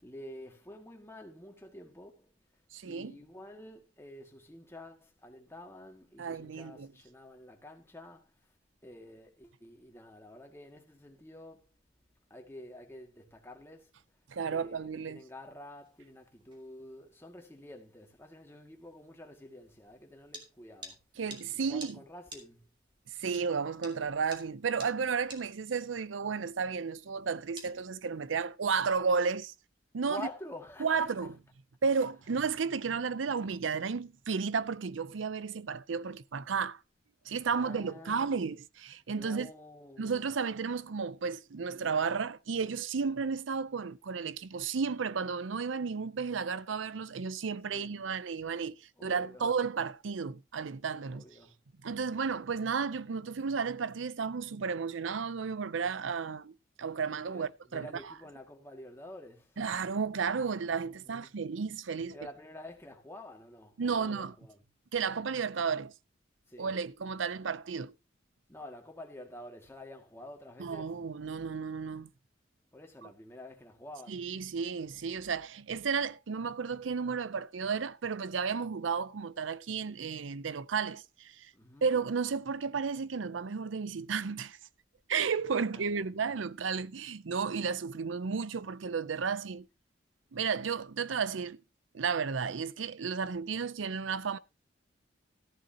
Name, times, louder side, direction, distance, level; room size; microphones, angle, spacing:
voice 1, 0.0-2.3 2.8-8.3 8.8-11.7 12.3-13.9 14.5-21.0 21.7-22.7 30.0-31.1 37.5-38.4 39.1-40.2 47.7-47.9 49.0-49.5 51.1-51.5 57.3-59.6 61.0-61.3 62.1-64.6 66.5-66.8 68.5-71.0 72.7-74.3 81.5-81.9 85.7-86.4, left 1 dB, 15° left, 2.1 m, -49 dB
voice 2, 2.7-3.1 6.2-6.9 14.3-15.2 21.2-22.0 23.2-29.5 29.9-30.2 30.8-31.3 31.8-36.8 37.3-39.5 40.0-48.8 49.0-51.2 51.8-57.9 59.6-62.1 63.8-64.3 64.9-65.9 66.6-67.9 70.6-72.1 74.1-81.5 81.8-84.6 85.1-89.7 90.3-91.6 91.9-94.4, right 5 dB, 85° right, 0.6 m, -33 dB
sound 1, 15.8-28.4, right 2 dB, 25° right, 3.0 m, -54 dB
14.0 x 11.0 x 2.9 m
head